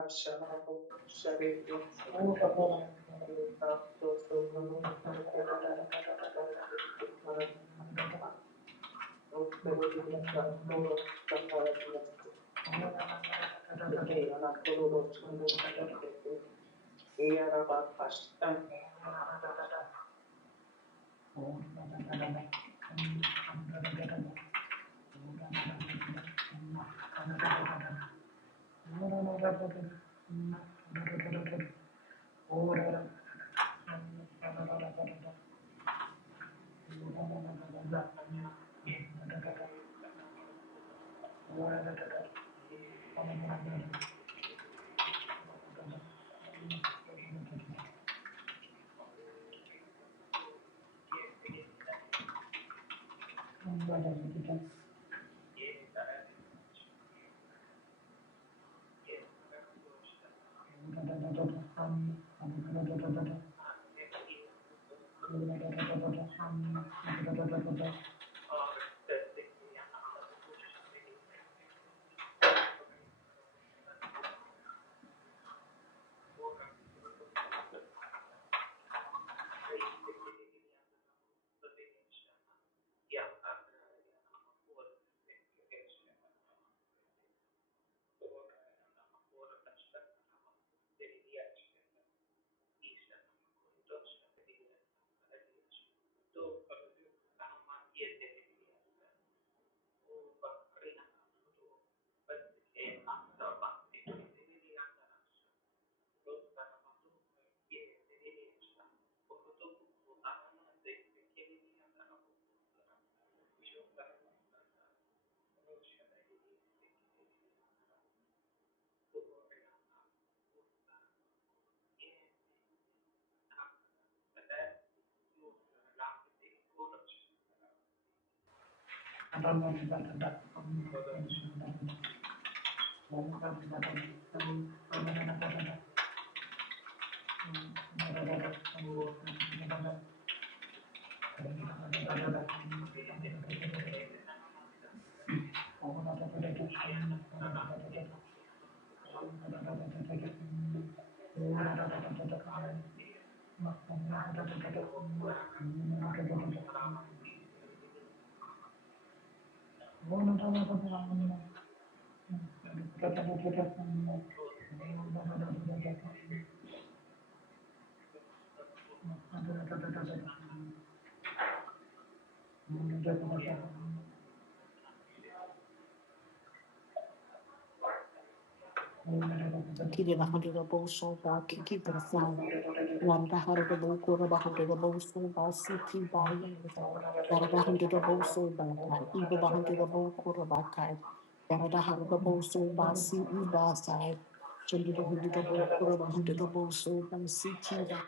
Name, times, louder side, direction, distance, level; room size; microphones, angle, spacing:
voice 1, 0.0-1.8 3.3-4.8 5.1-5.8 6.3-6.5 7.0-7.5 8.2-8.3 9.3-11.0 11.3-12.0 13.9-15.5 16.0-16.4 17.2-18.6 38.4-39.0 39.4-41.6 42.7-43.8 44.6-45.0 45.8-46.7 47.9-48.0 49.2-50.1 51.1-51.2 51.8-52.0 55.6-56.2 56.7-56.8 59.0-59.2 59.5-60.1 63.6-64.5 65.2-65.3 68.5-68.8 69.1-69.2 69.6-70.2 70.6-70.7 71.1-71.2 76.4-76.7 77.0-77.3 79.7-79.8 81.8-81.9 83.1-84.0 84.8-84.9 85.7-85.8 88.2-88.7 89.3-89.5 91.1-91.5 92.8-92.9 93.9-94.1 94.6-94.7 96.3-96.9 97.4-98.3 100.1-100.5 100.8-101.0 102.3-102.4 102.7-103.7 104.1-104.8 106.3-106.8 107.7-107.9 108.2-108.5 108.8-108.9 109.3-109.7 110.2-110.5 110.8-110.9 111.5-111.6 113.6-114.2 115.7-115.9 119.1-119.4 122.0-122.2 123.5-123.6 124.5-124.7 125.4-125.5 126.0-126.2 126.7-126.9 130.9-131.4 138.8-139.1 142.9-143.1 143.8-145.1 146.7-147.0 147.4-147.7 149.0-149.1 152.5-152.6 153.0-153.1 154.8-155.0 155.3-155.6 156.7-157.0 157.6-158.0 159.8-159.9 164.4-164.5 167.0-167.1 168.1-168.2 168.6-169.0 170.3-170.4 173.4-173.5 174.6-174.7 175.0-175.3 191.7-191.8, equal, 25° right, 3.4 m, -41 dB
voice 2, 1.4-3.4 4.7-8.3 8.8-9.4 9.6-9.8 10.1-11.1 12.5-14.2 14.8-15.0 15.3-16.6 16.8-17.2 19.0-55.9 56.5-68.9 69.7-76.4 76.9-80.3 128.5-177.0 177.5-178.0 178.4-180.6 181.3-183.1 183.5-188.3 188.8-189.8 190.1-190.7 191.0-191.6 192.0-193.6 194.1-198.0, right 1 dB, 55° right, 4.1 m, -41 dB
voice 3, 180.0-182.4 183.0-186.5 187.3-191.0 191.5-194.2 194.7-198.0, left 3 dB, 35° left, 0.7 m, -33 dB
10.5 x 9.2 x 4.3 m
head